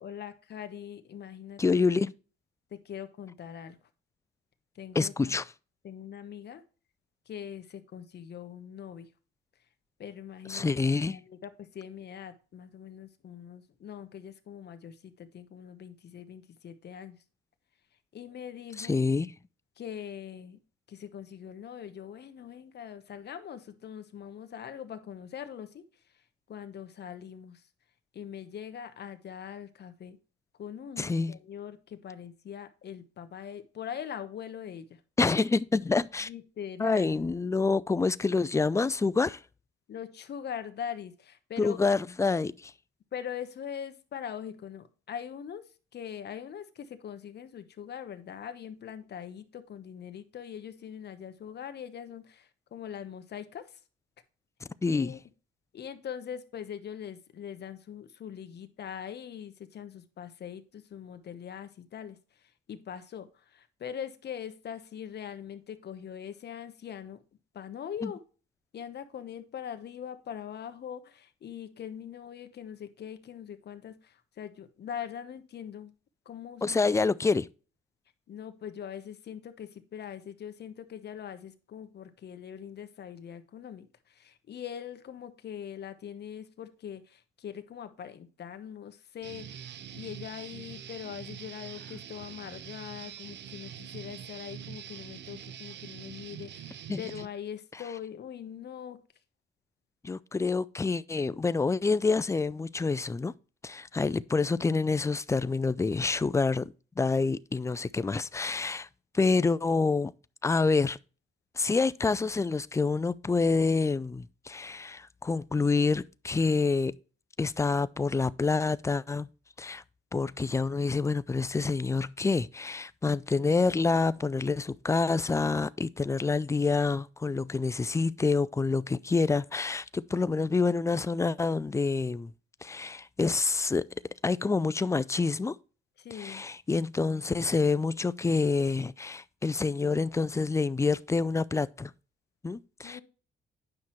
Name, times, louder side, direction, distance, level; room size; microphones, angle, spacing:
voice 1, 0.0-1.6 2.7-3.8 4.7-5.4 5.8-6.6 7.3-9.1 10.0-10.6 11.0-17.2 18.1-19.0 19.8-20.6 20.9-25.8 26.5-27.6 28.1-30.2 30.6-34.9 36.2-37.1 39.9-42.0 43.1-53.8 54.9-55.2 55.7-67.2 67.5-68.2 68.7-75.9 76.2-76.8 78.3-99.0 136.0-136.4 142.8-143.0, left 8 dB, 55° left, 1.2 m, -42 dB
voice 2, 1.6-2.1 4.9-5.5 10.5-11.2 18.8-19.3 31.0-31.4 35.2-36.3 36.8-39.4 41.6-42.7 54.8-55.1 68.0-68.1 76.6-77.5 96.9-97.0 100.0-103.3 103.6-108.9 109.1-110.1 110.4-111.0 111.6-117.0 117.4-119.3 119.6-119.8 120.1-132.3 132.6-133.9 134.2-135.6 136.1-141.9 142.4-143.0, left 4 dB, 15° left, 0.4 m, -27 dB
Guitar, 89.2-97.3, right 9 dB, 60° right, 0.7 m, -44 dB
9.6 x 5.7 x 3.1 m
cardioid pair, 90°, 20 cm